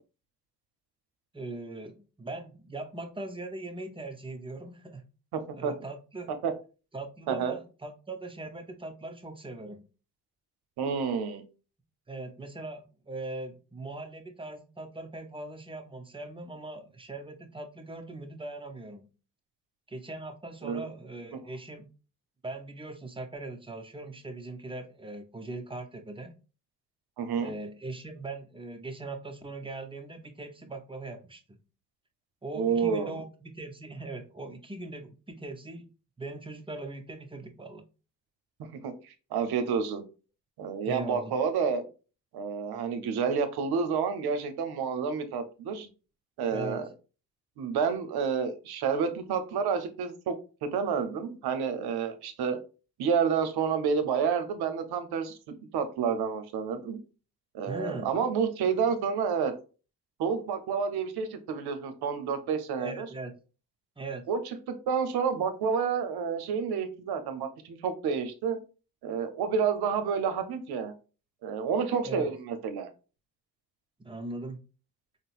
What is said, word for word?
Ee, ben yapmaktan ziyade yemeği tercih ediyorum. Ee, tatlı tatlıda Aha. da tatlıda da şerbetli tatlıları çok severim. Hmm. Evet, mesela e, muhallebi tarzı tatları pek fazla şey yapmam, sevmem ama şerbetli tatlı gördüm mü de dayanamıyorum. Geçen hafta Hmm. sonu e, eşim, ben biliyorsun Sakarya'da çalışıyorum. İşte bizimkiler e, Kocaeli Kartepe'de. Hı hı. E, eşim ben e, geçen hafta sonu geldiğimde bir tepsi baklava yapmıştı. O iki günde Oo. o bir tepsi evet o iki günde bir tepsi benim çocuklarla birlikte bitirdik vallahi. Afiyet olsun. Ee, Ya Eyvallah. baklava da e, hani güzel yapıldığı zaman gerçekten muazzam bir tatlıdır. Ee, Evet. Ben e, şerbetli tatlıları açıkçası çok tüketemezdim. Hani e, işte bir yerden sonra beni bayardı. Ben de tam tersi sütlü tatlılardan hoşlanırdım. Ee, Hmm. Ama bu şeyden sonra evet, soğuk baklava diye bir şey çıktı biliyorsun son dört beş Evet, senedir. evet. Evet. O çıktıktan sonra baklavaya e, şeyim değişti zaten. Bakışım çok değişti. E, o biraz daha böyle hafif ya. E, onu çok Evet. severim mesela. Anladım.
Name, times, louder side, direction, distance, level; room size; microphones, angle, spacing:
voice 1, 1.3-5.0 5.5-6.3 6.9-9.9 12.1-19.1 19.9-21.9 22.4-26.3 27.4-31.6 32.4-35.9 36.2-37.8 40.8-41.4 46.5-46.8 57.7-58.1 62.8-63.3 64.0-64.2 72.0-72.3 74.0-74.6, right 2 dB, 15° right, 0.6 m, -40 dB
voice 2, 5.3-5.7 6.4-6.5 7.3-7.5 10.8-11.4 20.6-20.8 27.2-27.5 32.5-33.2 38.8-40.0 40.6-41.9 42.3-45.9 46.4-46.8 47.6-50.3 50.6-52.6 53.0-55.4 55.7-57.0 57.5-59.5 60.2-63.1 64.3-64.4 64.9-68.6 69.0-70.9 71.4-72.9, right 6 dB, 70° right, 0.7 m, -29 dB
3.9 x 2.0 x 2.4 m
supercardioid pair, 55°, 41 cm